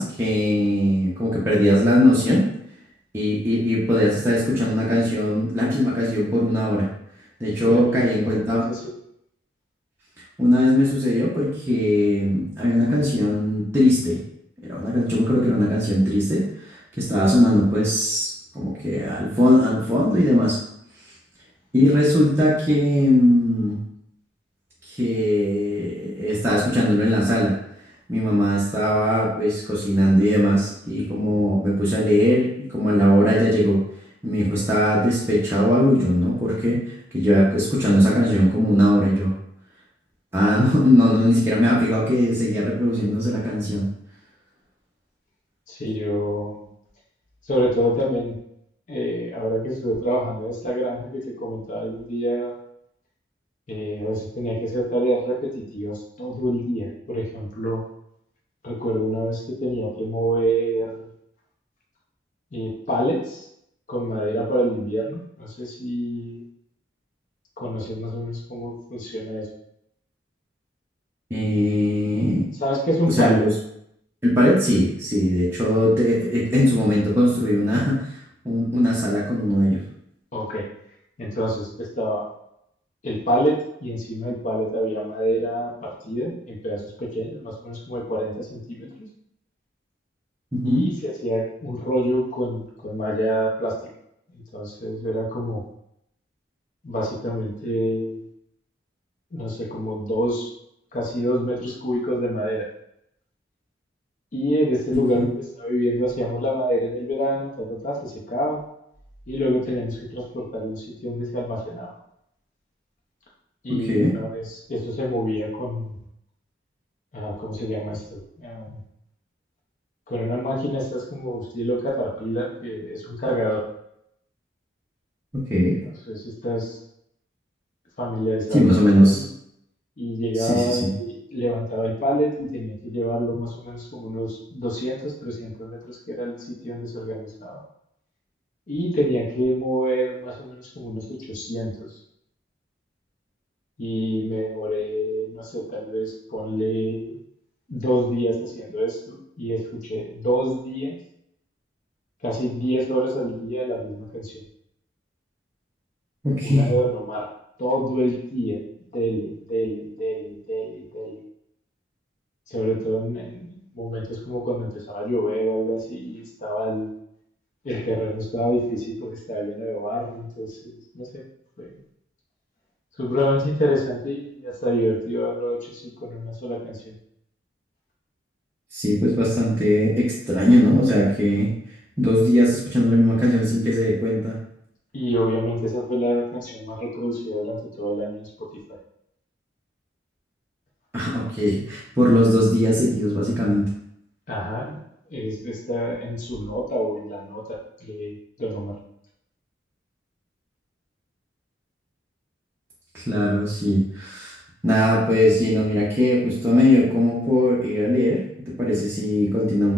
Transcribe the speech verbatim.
que como que perdías la noción y, y, y podías estar escuchando una canción, la misma canción por una hora. De hecho, caí en Sí, cuenta, sí. una vez me sucedió porque había una canción triste, era una canción, creo que era una canción triste, que estaba sonando pues como que al fondo, al fondo y demás. Y resulta que, mm, que estaba escuchándolo en la sala. Mi mamá estaba pues cocinando y demás, y como me puse a leer, y como a la hora ya llegó, mi hijo estaba despechado o algo, yo no, porque que yo escuchando esa canción como una hora y yo, ah, no, no, no, ni siquiera me había fijado que seguía reproduciéndose la canción. Sí, yo, sobre todo también, eh, ahora que estuve trabajando en esta granja que te comentaba algún día, eh, a veces tenía que hacer tareas repetitivas todo el día. Por ejemplo, recuerdo una vez que tenía que mover eh, pallets con madera para el invierno. No sé si conoces más o menos cómo funciona eso. Eh, ¿Sabes qué es o un sea, pallet? los, el palet sí, sí, de hecho te- en su momento construí una, un- una sala con uno de ellos. Ok, entonces estaba el pallet y encima del pallet había madera partida en pedazos pequeños, más o menos como de cuarenta centímetros, y Ujú. se hacía un rollo con, con malla plástica. Entonces era como básicamente, no sé, como dos, casi dos metros cúbicos de madera. Y en este lugar donde estaba viviendo hacíamos la madera en el verano, ta, ta, ta, se secaba y luego teníamos que transportarla a un sitio donde se almacenaba. Ok, Y una vez eso se movía con, ah, ¿cómo se llama esto? Ah, con una máquina, estas como estilo Caterpillar, que es un cargador. ok. No sé si estás Sí, familiarizado más o con eso. menos. Y Sí, sí, llegaba sí. y levantaba el pallet y tenía que llevarlo más o menos como unos doscientos trescientos metros, que era el sitio donde se organizaba. Y tenía que mover más o menos como unos ochocientos. Y me demoré, no sé, tal vez ponle dos días haciendo esto. Y escuché dos días, casi diez horas al día, la misma canción. Ok. Una de Don Omar, todo el día, dele, dele, dele, dele, dele. Sobre todo en, en momentos como cuando empezaba a llover o algo así, y estaba el, el terreno estaba difícil porque estaba lleno de barro, entonces, no sé, fue supremamente interesante y hasta divertido haberlo hecho así con una sola canción. Sí, pues bastante extraño, ¿no? O sea, que dos días escuchando la misma canción sin que se dé cuenta. Y obviamente esa fue la canción más reproducida durante todo el año en Spotify. Ah, ok. Por los dos días seguidos, básicamente. Ajá, es, está en su nota o en la nota de Don Omar. Claro, sí. Nada, pues sí, no, mira que justo me dio como por ir a leer. ¿Te parece si continuamos?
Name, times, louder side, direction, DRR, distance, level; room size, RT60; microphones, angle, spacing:
voice 1, 0.0-2.5 3.1-6.9 7.4-8.6 10.4-14.2 14.6-16.5 17.0-20.6 21.7-23.8 24.9-27.5 28.1-33.8 34.2-36.8 37.1-39.3 40.3-43.9 71.3-72.5 73.1-73.5 74.2-78.1 78.4-79.8 90.5-90.9 104.9-105.3 113.7-114.1 125.3-125.8 128.5-129.2 130.4-130.9 156.2-156.7 178.7-181.5 182.0-184.4 190.9-193.7 202.9-204.4 204.6-209.7, equal, 15° right, -7 dB, 0.5 m, -20 dB
voice 2, 7.6-8.9 45.7-46.6 47.4-48.4 48.9-52.5 53.7-57.8 58.6-61.1 62.5-63.4 63.9-66.4 67.6-69.5 72.6-73.4 80.3-80.7 81.2-82.3 83.0-88.9 90.7-93.7 94.3-95.6 96.8-98.2 99.3-100.5 100.9-102.7 104.3-108.6 109.3-111.9 113.6-116.0 117.1-118.8 120.1-123.6 126.1-126.8 128.0-129.3 130.0-137.6 138.7-142.0 143.8-147.2 147.7-151.0 152.2-154.4 156.4-157.3 157.6-158.6 158.9-161.2 162.5-166.9 167.6-171.2 171.6-171.8 173.0-176.9 184.9-188.3 194.3-194.8 195.1-198.1 198.4-198.7, equal, 40° left, -3 dB, 0.5 m, -27 dB
3.9 x 2.0 x 2.4 m, 0.75 s
head